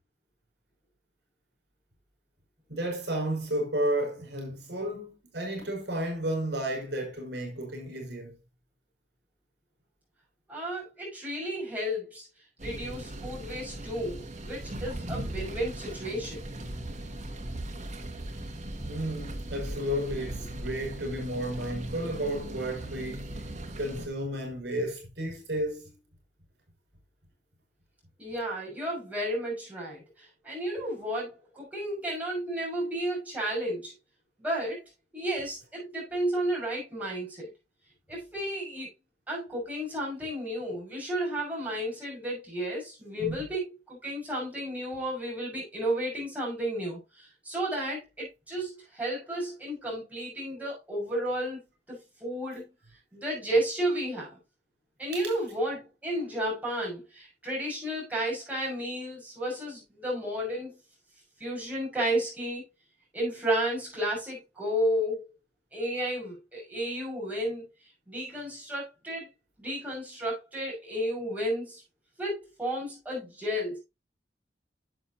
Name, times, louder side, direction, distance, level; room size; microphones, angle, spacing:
voice 1, 2.7-8.4 18.9-23.3 23.8-25.9 43.2-43.3 55.2-55.3, right 1 dB, 75° right, 5.3 m, -32 dB
voice 2, 10.5-12.3 12.6-16.5 28.2-33.9 34.4-34.8 35.1-37.5 38.1-38.9 39.3-51.6 51.9-52.7 53.1-54.4 55.0-60.8 61.4-62.6 63.1-65.3 65.7-67.7 68.1-69.3 69.6-71.8 72.2-73.8, right 1 dB, 10° right, 5.9 m, -32 dB
sound 1, 12.6-24.1, right 1 dB, 45° right, 1.7 m, -38 dB
10.5 x 7.1 x 2.9 m
head